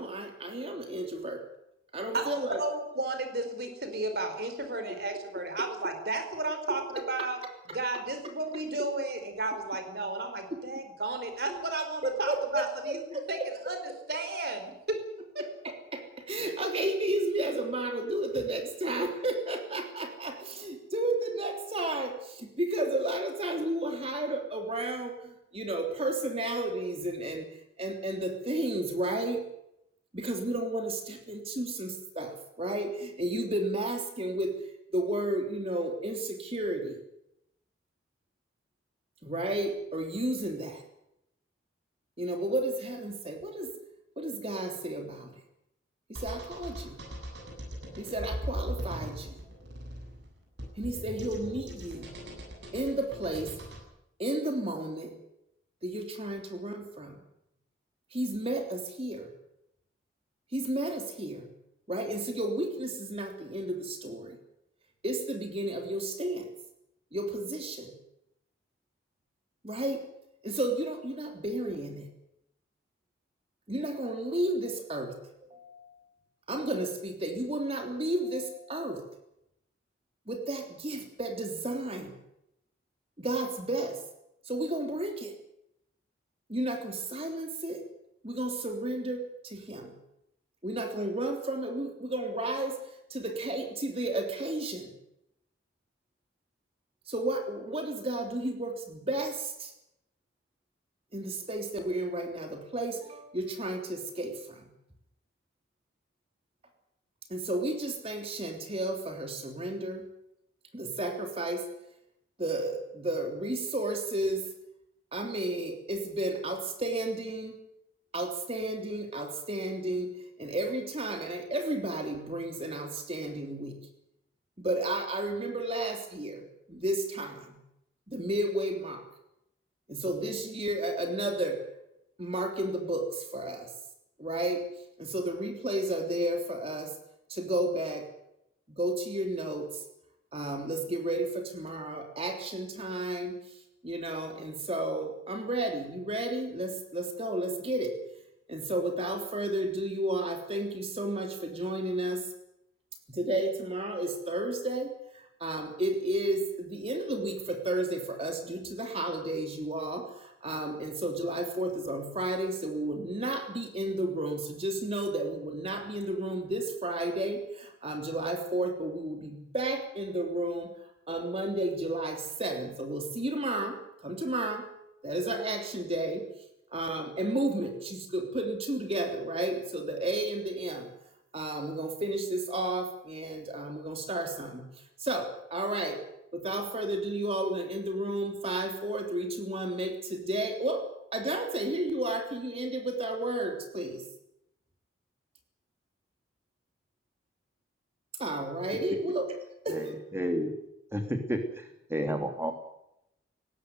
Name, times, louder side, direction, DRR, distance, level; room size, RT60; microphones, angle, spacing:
voice 1, 0.0-1.4 1.9-2.6 7.7-7.8 11.5-11.6 12.0-13.3 15.9-27.5 27.8-29.4 30.1-34.6 34.9-37.0 39.2-40.8 42.2-43.7 44.2-45.3 46.1-47.0 48.0-49.4 50.8-52.2 52.7-53.5 54.2-55.1 55.8-57.2 58.1-59.3 60.5-61.5 61.9-64.4 65.0-66.5 67.1-67.9 69.6-70.1 70.4-72.1 73.7-75.2 75.5-75.9 76.5-79.0 80.3-82.2 83.2-84.0 84.4-85.3 86.5-87.8 88.2-89.9 90.6-92.8 93.1-94.9 97.1-99.7 101.1-104.6 107.3-110.1 110.7-111.7 112.4-114.5 115.1-117.6 118.1-120.1 120.4-123.8 124.6-126.4 126.7-127.6 128.1-129.0 129.9-131.6 132.2-133.7 134.2-134.7 135.0-136.9 137.3-138.1 138.7-139.8 140.3-143.4 143.8-148.0 148.5-152.3 153.1-170.7 171.1-174.6 175.0-176.2 176.7-180.9 181.3-184.7 185.0-186.0 186.3-190.9 191.1-194.0 198.2-199.3 199.6-199.9, right 1 dB, 30° right, 5 dB, 3.3 m, -32 dB
voice 2, 2.1-7.4 7.7-13.0 13.3-13.4 13.6-13.8 14.1-15.0 15.3-15.5, right 2 dB, 55° right, 8 dB, 5.0 m, -33 dB
sound 1, 46.2-53.8, equal, 75° right, 7.8 m, -40 dB
voice 3, 199.7-200.6 200.9-202.5, equal, 15° right, 6 dB, 3.2 m, -32 dB
19.5 x 16.0 x 9.6 m, 0.81 s
head